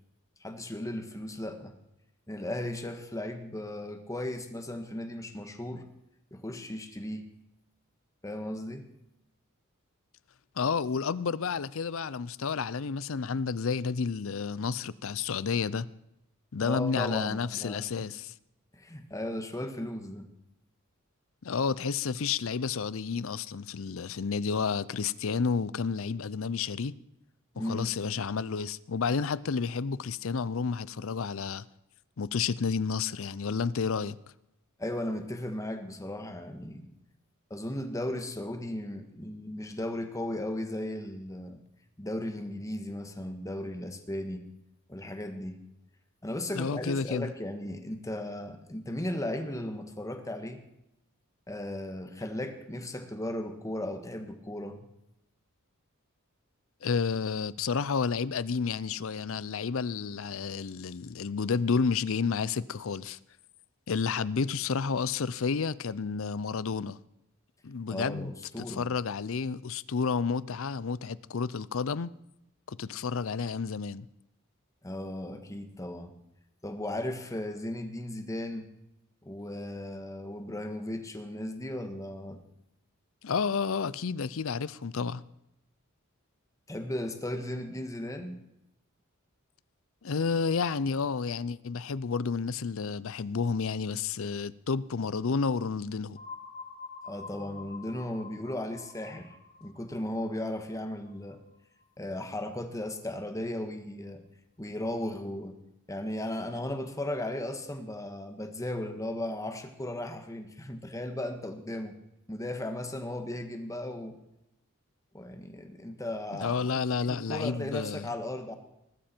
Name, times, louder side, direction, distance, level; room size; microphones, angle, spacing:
voice 1, 0.4-1.8 2.3-5.8 6.3-7.3 8.2-8.8 16.6-18.1 18.7-20.3 27.5-28.1 34.8-36.9 37.5-41.6 42.0-44.4 44.9-45.6 46.2-50.6 51.5-54.9 67.9-68.9 74.8-76.1 76.6-78.7 79.2-82.4 86.7-88.4 97.0-99.3 99.6-101.4 102.0-104.2 104.6-105.6 105.9-111.9 112.3-114.2 115.1-116.7 117.0-118.5, left 1 dB, 15° left, 1.5 m, -36 dB
voice 2, 10.6-15.9 16.5-18.3 21.4-26.9 27.6-31.7 32.2-34.2 46.5-47.3 56.8-63.2 63.9-67.0 67.6-72.1 72.7-74.1 83.2-85.2 90.0-96.2 116.4-118.1, left 5 dB, 65° left, 0.5 m, -31 dB
sound 1, 96.1-101.8, left 4 dB, 40° left, 5.1 m, -47 dB
20.0 x 12.5 x 4.5 m
head